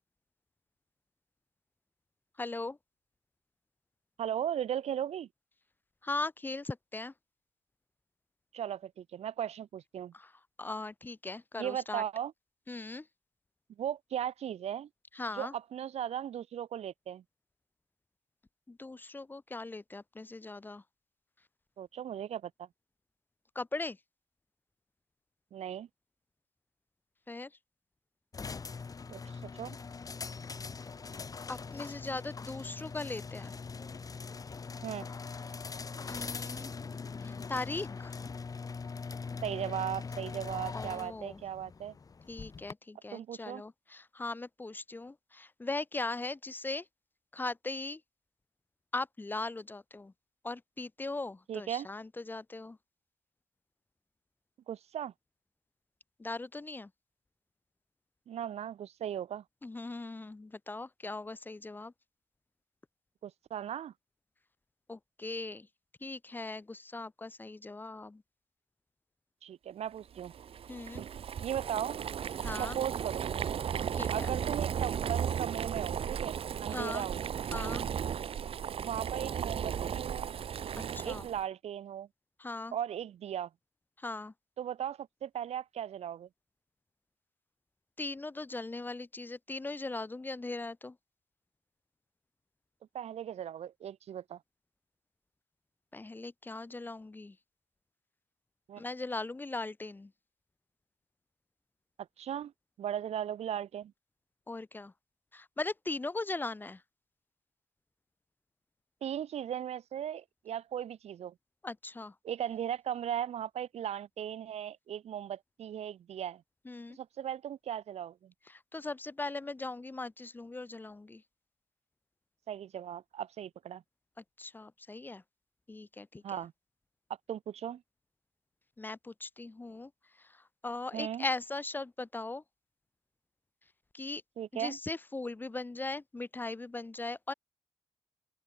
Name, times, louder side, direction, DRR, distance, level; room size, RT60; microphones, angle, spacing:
voice 1, 2.4-2.8 6.0-7.1 10.1-10.3 10.6-12.0 12.7-13.1 15.1-15.5 18.7-20.8 23.6-24.0 27.3-27.5 31.5-33.5 36.1-36.8 37.2-38.2 40.7-41.4 42.3-46.9 47.3-48.0 48.9-50.1 50.4-52.8 56.2-56.9 59.6-61.9 64.9-65.7 66.0-68.2 70.7-71.0 72.4-72.8 73.9-74.3 76.7-77.1 77.5-77.8 80.8-81.3 82.4-82.8 84.0-84.3 88.0-91.0 95.9-97.4 98.8-100.1 104.5-104.9 105.3-106.8 111.6-112.1 116.7-117.0 118.5-121.2 124.4-125.2 125.7-126.2 128.8-129.9 130.2-132.4 133.9-134.2 134.5-137.3, left 2 dB, 20° left, 2.0 m, -39 dB
voice 2, 4.2-5.3 8.5-10.1 11.6-12.3 13.8-14.9 15.3-17.2 21.8-22.7 25.5-25.9 29.1-29.8 34.8-35.1 39.4-41.9 43.1-43.6 51.5-51.9 54.7-55.1 58.3-59.4 63.2-63.9 69.4-70.3 71.4-72.0 72.6-73.2 74.1-77.2 78.8-80.3 81.0-82.1 82.7-83.5 84.6-86.3 92.9-94.4 98.7-98.8 102.2-102.5 102.8-103.9 109.0-111.3 112.2-116.4 117.0-118.3 122.5-123.8 126.2-126.5 127.3-127.8 130.9-131.2 134.4-134.8, right 10 dB, 90° right, 1.6 m, -37 dB
sound 1, 28.3-42.7, left 5 dB, 35° left, 6.4 m, -42 dB
Boiling, 70.2-81.4, right 8 dB, 60° right, 1.8 m, -35 dB
open air
wide cardioid pair, 155°, 11 cm